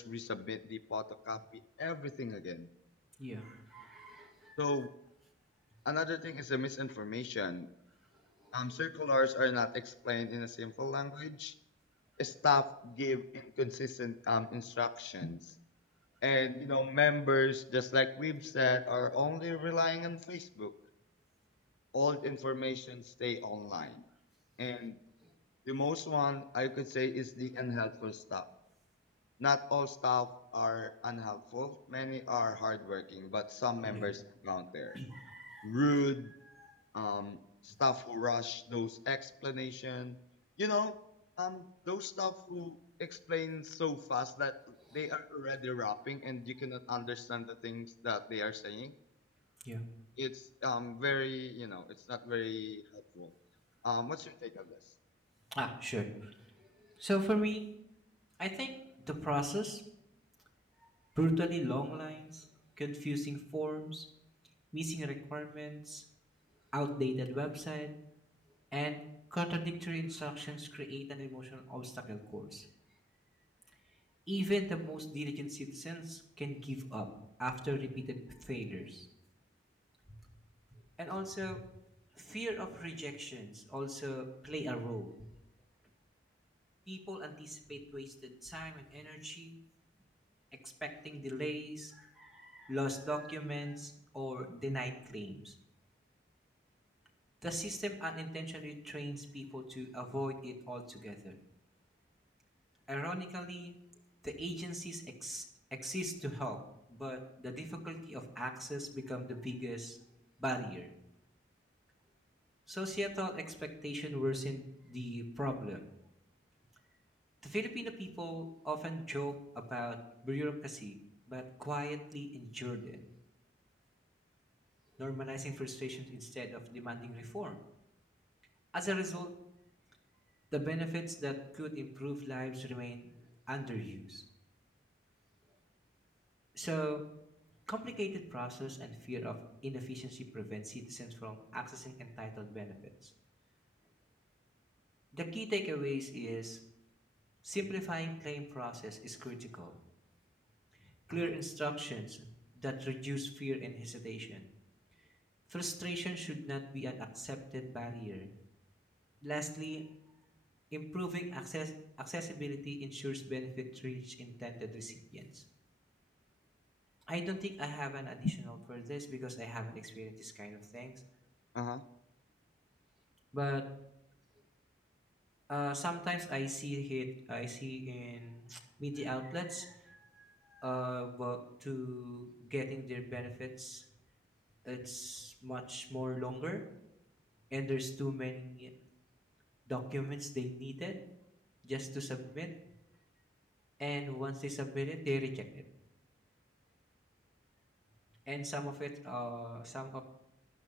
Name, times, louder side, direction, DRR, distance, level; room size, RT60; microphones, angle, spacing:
voice 1, 0.0-1.4 1.8-2.7 4.6-4.9 5.9-7.7 8.5-11.5 12.2-15.4 16.2-20.7 21.9-24.0 24.6-25.0 25.7-28.4 29.4-35.0 35.6-36.3 36.9-37.4 37.6-40.2 40.6-40.9 41.4-48.9 50.2-53.3 53.8-54.8 171.5-171.8, left 3 dB, 70° left, 14 dB, 0.6 m, -34 dB
voice 2, 3.2-4.6 8.4-8.6 25.2-25.3 33.8-34.1 34.9-35.8 36.4-36.8 44.9-45.1 49.6-49.8 55.5-56.7 57.0-57.6 58.4-58.8 59.1-59.8 60.8-60.9 61.2-62.5 62.8-64.1 64.7-66.0 66.7-67.9 68.7-69.0 69.3-72.7 74.3-77.1 77.4-79.1 81.0-81.6 82.2-85.2 86.9-89.6 90.6-95.5 97.4-101.4 102.9-103.7 104.2-105.4 105.8-106.6 106.9-110.0 110.4-110.9 112.7-115.9 117.4-120.0 120.2-121.0 121.3-123.0 125.0-127.6 128.7-129.3 130.5-133.1 133.5-134.2 136.5-137.0 137.7-139.3 139.6-142.8 143.0-143.1 145.1-146.6 147.4-149.8 151.1-152.3 152.5-154.5 155.5-158.3 159.2-159.8 160.7-165.4 167.1-170.9 173.3-173.6 175.5-183.8 184.6-186.6 187.5-188.7 189.7-191.0 191.6-192.5 193.8-195.6 198.3-200.0, equal, ahead, -1 dB, 2.2 m, -39 dB
12.5 x 12.5 x 4.5 m, 0.80 s
head